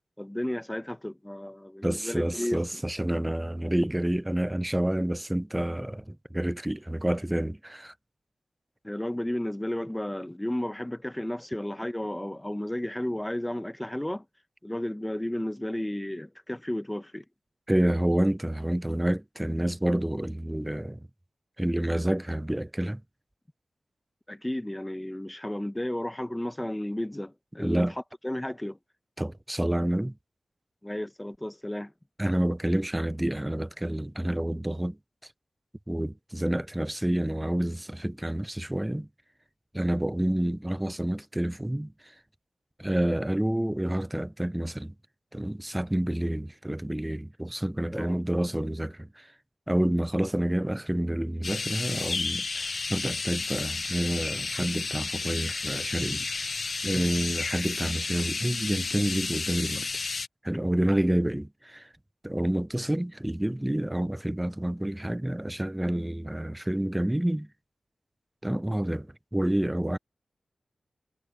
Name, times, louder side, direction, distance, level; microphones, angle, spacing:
voice 1, 0.2-2.8 8.8-14.2 14.6-17.2 24.3-27.9 28.2-28.8 30.8-31.9 47.9-48.2, left 1 dB, 10° left, 0.9 m, -33 dB
voice 2, 1.8-7.9 17.7-21.1 21.6-23.0 27.6-27.9 29.2-30.2 32.2-35.0 35.9-39.1 39.7-41.9 42.8-44.9 45.3-49.3 49.7-56.6 56.8-59.9 60.4-61.9 62.2-67.5 68.4-70.0, right 1 dB, 10° right, 0.4 m, -28 dB
sound 1, 51.4-60.3, left 4 dB, 60° left, 0.4 m, -32 dB
cardioid pair, 60°, 0 cm